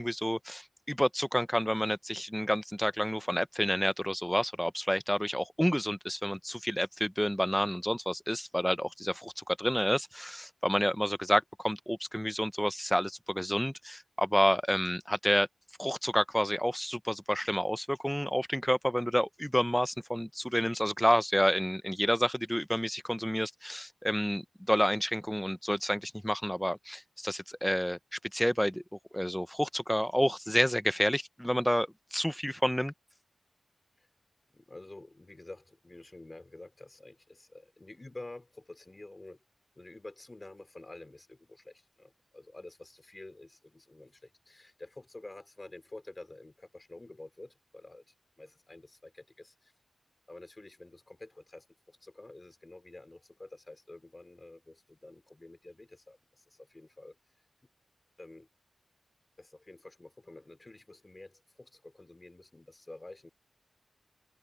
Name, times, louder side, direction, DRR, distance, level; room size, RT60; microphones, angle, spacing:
voice 1, 0.0-15.5 15.8-28.0 28.3-28.8 29.1-32.9, equal, 5° left, 0.9 m, -29 dB
voice 2, 34.5-39.4 39.8-49.7 50.3-57.2 58.2-58.5 59.4-63.3, left 2 dB, 35° left, 4.1 m, -49 dB
open air
cardioid pair, 50°, 0 cm